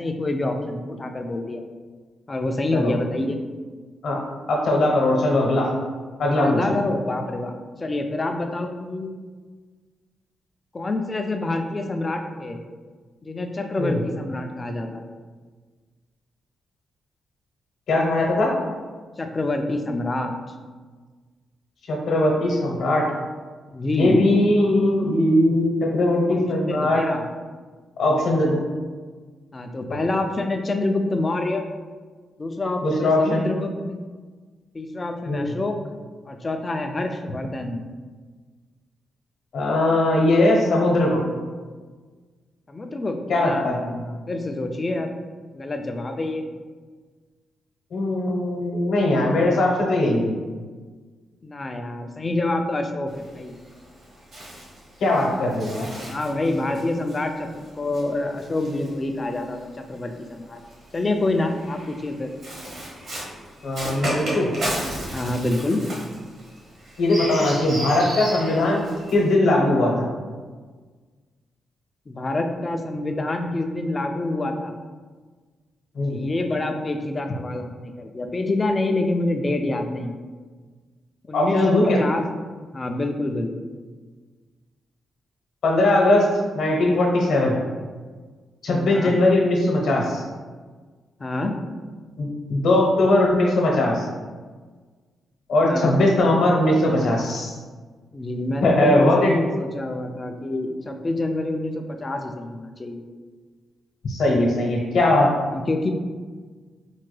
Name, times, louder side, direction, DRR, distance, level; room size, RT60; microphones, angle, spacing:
voice 1, 0.0-1.6 2.3-3.4 6.3-7.5 7.8-9.1 10.7-12.6 13.2-15.0 19.2-20.3 23.7-24.3 26.3-27.2 29.5-31.6 32.4-34.0 34.7-35.8 36.3-37.9 42.7-45.1 45.5-46.5 51.4-53.6 56.1-60.6 60.9-62.3 65.1-65.8 72.1-74.8 76.1-80.2 81.2-82.2 82.7-83.7 88.9-89.2 91.2-91.6 95.6-96.0 98.1-103.1 105.5-105.9, left 2 dB, 20° left, 5 dB, 0.3 m, -27 dB
voice 2, 4.5-5.7 6.2-6.6 13.8-14.0 17.9-18.5 21.9-23.0 24.0-25.6 25.9-27.0 28.0-28.6 32.8-33.5 35.3-35.4 39.5-41.2 43.3-43.8 47.9-50.4 55.0-55.9 63.6-64.5 67.0-68.8 69.1-70.0 76.0-76.2 81.3-82.0 85.6-86.3 86.5-87.6 88.6-90.2 92.2-94.1 95.5-97.6 98.6-99.3 104.0-105.3, left 1 dB, 65° left, -2 dB, 0.8 m, -20 dB
Bird, 53.1-59.6 60.5-69.3, right 1 dB, 50° right, 0.9 m, -35 dB
4.4 x 2.2 x 3.1 m, 1.4 s
wide cardioid pair, 150°, 0 cm